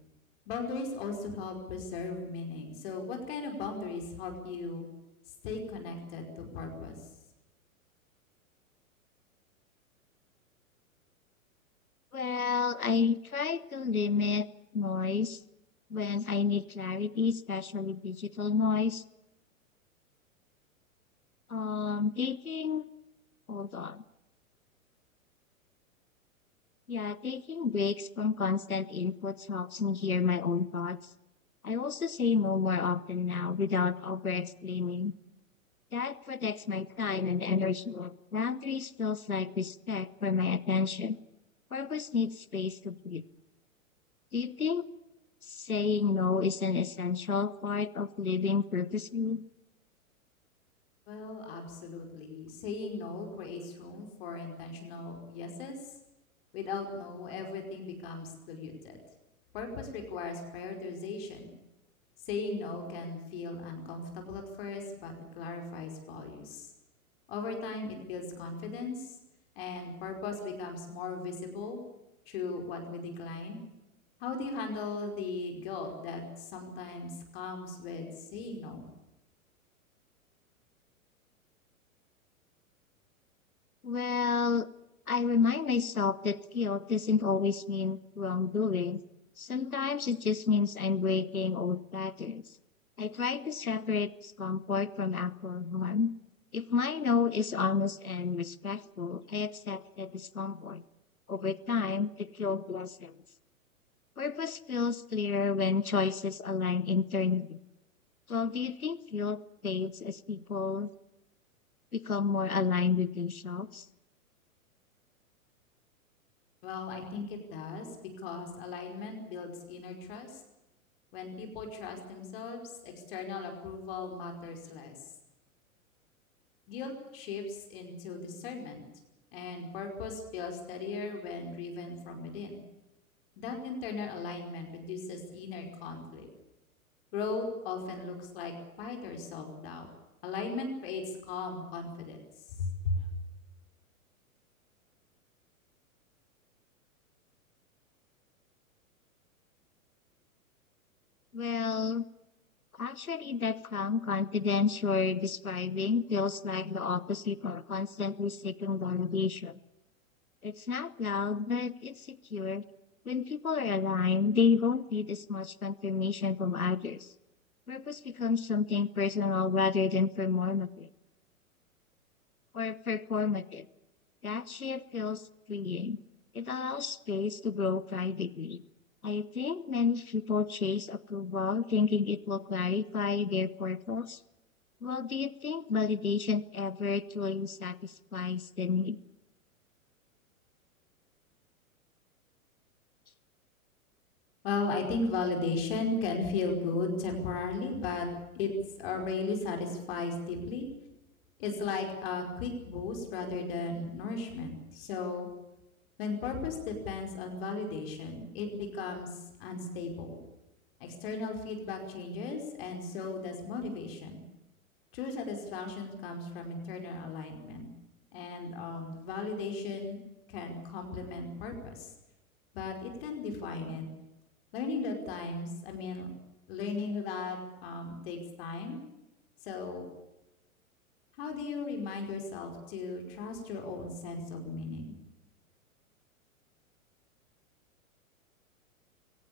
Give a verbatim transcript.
Boundaries also help preserve meaning. So, what kind of boundaries help you stay connected to purpose? Well, I try to limit noise when I need clarity, especially digital noise. Um, taking, hold on. Yeah, taking breaks from constant inputs helps me hear my own thoughts. I also say no more often now without over explaining. That protects my time and energy. Boundaries feels like respect for my attention. Purpose needs space to breathe. Do you think saying no is an essential part of living purposely? Well, absolutely. Saying no creates room for intentional yeses. Without no, everything becomes diluted. Purpose requires prioritization. Saying no can feel uncomfortable at first, but it clarifies values. Over time, it builds confidence, and purpose becomes more visible through what we decline. How do you handle the guilt that sometimes comes with saying no? Well, I remind myself that guilt doesn't always mean wrongdoing. Sometimes it just means I'm breaking old patterns. I try to separate discomfort from actual harm. If my no is honest and respectful, I accept the discomfort. Over time, the guilt lessens. Purpose feels clearer when choices align internally. Well, do you think guilt fades as people become more aligned with themselves? Well, I think it does because alignment builds inner trust. When people trust themselves, external approval matters less. Guilt shifts into discernment, and purpose feels steadier when driven from within. That internal alignment reduces inner conflict. Growth often looks like quieter self doubt. Alignment creates calm confidence. Well, actually, that calm confidence you're describing feels like the opposite of constantly seeking validation. It's not loud, but it's secure. When people are aligned, they don't need as much confirmation from others. Purpose becomes something personal rather than performative or performative. That shift feels freeing. It allows space to grow privately. I think many people chase approval thinking it will clarify their purpose. Well, do you think validation ever truly satisfies the need? Well, I think validation can feel good temporarily, but it's uh, really satisfies deeply. It's like a quick boost rather than nourishment. So, when purpose depends on validation, it becomes unstable. External feedback changes, and so does motivation. True satisfaction comes from internal alignment, and um, validation can complement purpose, but it can define it. Learning that times, I mean, learning that um, takes time. So, how do you remind yourself to trust your own sense of meaning?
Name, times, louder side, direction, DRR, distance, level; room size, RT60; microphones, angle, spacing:
voice 1, 0.5-4.8 5.4-7.0 51.1-55.8 56.5-59.0 59.5-61.5 62.3-66.7 67.3-69.1 69.6-71.8 72.3-73.6 74.2-78.9 116.6-120.4 121.1-125.0 126.7-128.8 129.3-132.6 133.4-136.3 137.1-139.9 140.2-142.2 142.6-143.0 194.4-198.1 198.3-198.5 198.8-200.7 201.4-205.3 206.0-209.1 209.4-210.2 210.8-214.2 214.9-217.7 218.1-220.0 220.3-221.9 222.5-223.9 224.5-226.1 226.5-228.8 229.4-229.9 231.2-234.9, left 4 dB, 45° left, 3 dB, 5.1 m, -37 dB
voice 2, 12.1-14.5 14.7-15.4 15.9-19.0 21.5-22.9 23.5-24.0 26.9-31.0 31.6-35.1 35.9-41.2 41.7-43.2 44.3-44.9 45.5-49.4 83.8-84.7 85.1-89.0 89.4-92.4 93.0-96.1 96.5-100.8 101.3-103.2 104.2-107.6 108.3-110.9 111.9-113.9 151.3-152.1 152.8-159.6 160.4-162.6 163.0-167.1 167.7-170.9 172.5-173.7 174.2-175.2 175.5-176.0 176.3-178.6 179.0-184.2 184.8-189.0, left 5 dB, 80° left, 19 dB, 1.1 m, -31 dB
23.0 x 18.0 x 8.5 m, 0.94 s
figure-of-eight pair, 105°, 42 cm